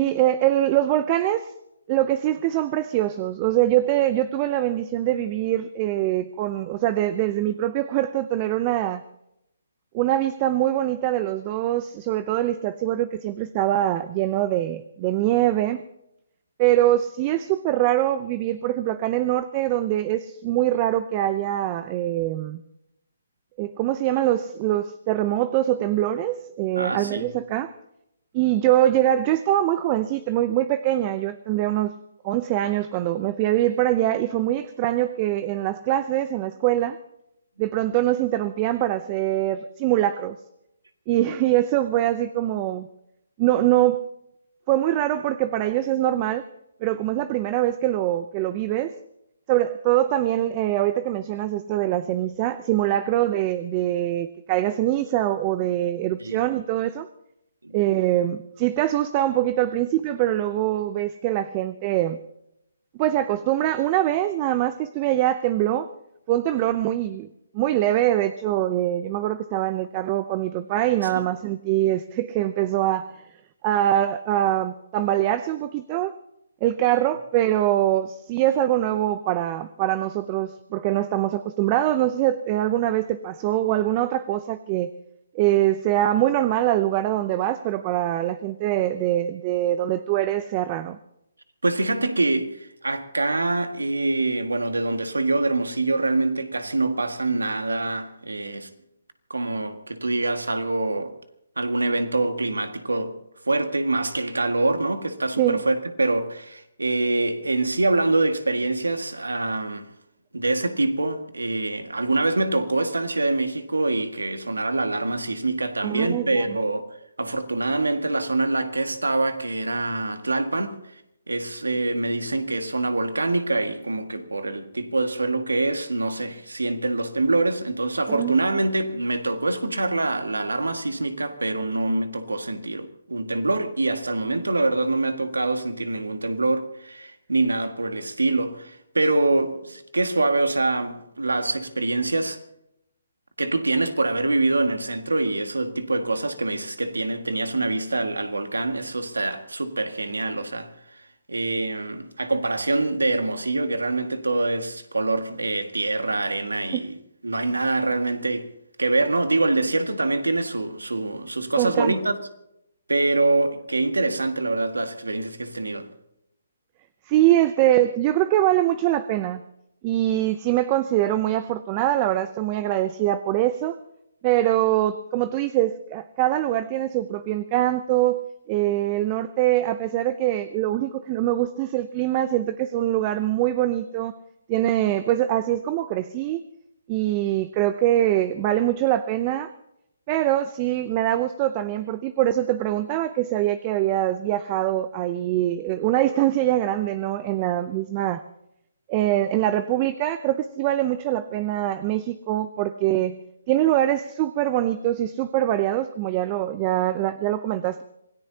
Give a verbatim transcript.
eh, el- los volcanes, lo que sí es que son preciosos. O sea, yo te, yo tuve la bendición de vivir eh, con, o sea, de- desde mi propio cuarto tener una, una vista muy bonita de los dos, sobre todo el Iztaccíhuatl que siempre estaba lleno de, de nieve. Pero sí es súper raro vivir, por ejemplo, acá en el norte, donde es muy raro que haya, eh, eh, ¿cómo se llaman los, los terremotos o temblores? Eh, Ah, al menos sí. acá. Y yo llegar, yo estaba muy jovencita, muy, muy pequeña, yo tendría unos once años cuando me fui a vivir para allá y fue muy extraño que en las clases, en la escuela, de pronto nos interrumpían para hacer simulacros. Y, y eso fue así como, no, no, fue muy raro porque para ellos es normal, pero como es la primera vez que lo, que lo vives, sobre todo también, eh, ahorita que mencionas esto de la ceniza, simulacro de, de que caiga ceniza o, o de Sí. erupción y todo eso, eh, sí te asusta un poquito al principio, pero luego ves que la gente pues se acostumbra. Una vez nada más que estuve allá tembló, fue un temblor muy, muy leve, de hecho eh, yo me acuerdo que estaba en el carro con mi papá y nada Sí. más sentí este que empezó a, a, a tambalearse un poquito el carro, pero sí es algo nuevo para, para nosotros porque no estamos acostumbrados. No sé si a- alguna vez te pasó o alguna otra cosa que eh, sea muy normal al lugar a donde vas, pero para la gente de, de de donde tú eres sea raro. Pues fíjate que acá, eh, bueno, de donde soy yo, de Hermosillo, realmente casi no pasa nada, eh, como que tú digas algo, algún evento climático fuerte, más que el calor, ¿no? Que está súper Sí. fuerte, pero eh, en sí, hablando de experiencias am, de ese tipo, eh, alguna vez me tocó estar en Ciudad de México y que sonara la alarma sísmica Ah, también, ya. pero afortunadamente la zona en la que estaba, que era Tlalpan, es, eh, me dicen que es zona volcánica y como que por el tipo de suelo que es, no se sienten los temblores. Entonces, Ah. afortunadamente me tocó escuchar la, la alarma sísmica, pero no me tocó sentir un temblor. Y hasta el momento, la verdad, no me ha tocado sentir ningún temblor ni nada por el estilo. Pero qué suave, o sea, las experiencias que tú tienes por haber vivido en el centro y ese tipo de cosas que me dices que tiene, tenías una vista al, al volcán, eso está súper genial, o sea, eh, a comparación de Hermosillo, que realmente todo es color eh, tierra, arena y no hay nada realmente que ver, ¿no? Digo, el desierto también tiene su, su- sus Su cosas encanto. bonitas, pero qué interesante, la verdad, las experiencias que has tenido. Sí, este, yo creo que vale mucho la pena y sí me considero muy afortunada, la verdad estoy muy agradecida por eso, pero como tú dices, ca- cada lugar tiene su propio encanto. Eh, el norte, a pesar de que lo único que no me gusta es el clima, siento que es un lugar muy bonito, tiene, pues así es como crecí y creo que vale mucho la pena. Pero sí, me da gusto también por ti, por eso te preguntaba que sabía que habías viajado ahí eh, una distancia ya grande, ¿no? En la misma, eh, en la República. Creo que sí vale mucho la pena México porque tiene lugares súper bonitos y súper variados, como ya lo, ya, la- ya lo comentaste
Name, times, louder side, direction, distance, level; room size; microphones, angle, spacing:
voice 1, 0.0-1.5 1.9-9.0 9.9-15.8 16.6-22.6 23.6-27.7 28.3-31.9 32.2-37.0 37.6-40.4 41.1-42.9 43.4-44.0 44.7-46.4 46.8-48.9 49.5-57.1 57.7-62.2 63.0-65.9 66.3-67.3 67.5-73.1 73.6-76.2 76.6-84.9 85.3-91.0 105.4-105.6 115.8-116.5 128.1-128.4 156.7-156.8 161.6-162.0 167.1-169.4 169.8-173.8 174.2-178.2 178.5-184.2 184.5-186.4 186.9-189.5 190.1-198.2 198.9-203.2 203.5-207.8, right 13 dB, 30° right, 0.6 m, -23 dB
voice 2, 26.8-27.3 56.2-56.4 57.6-57.7 71.1-71.3 91.6-98.7 99.3-101.1 101.6-103.2 103.5-109.8 110.3-116.8 117.2-120.7 121.3-142.4 143.4-151.0 151.3-158.5 158.8-162.1 162.9-165.9, right 2 dB, 90° right, 1.9 m, -25 dB
26.5 x 18.0 x 2.9 m
figure-of-eight pair, 145°, 0 cm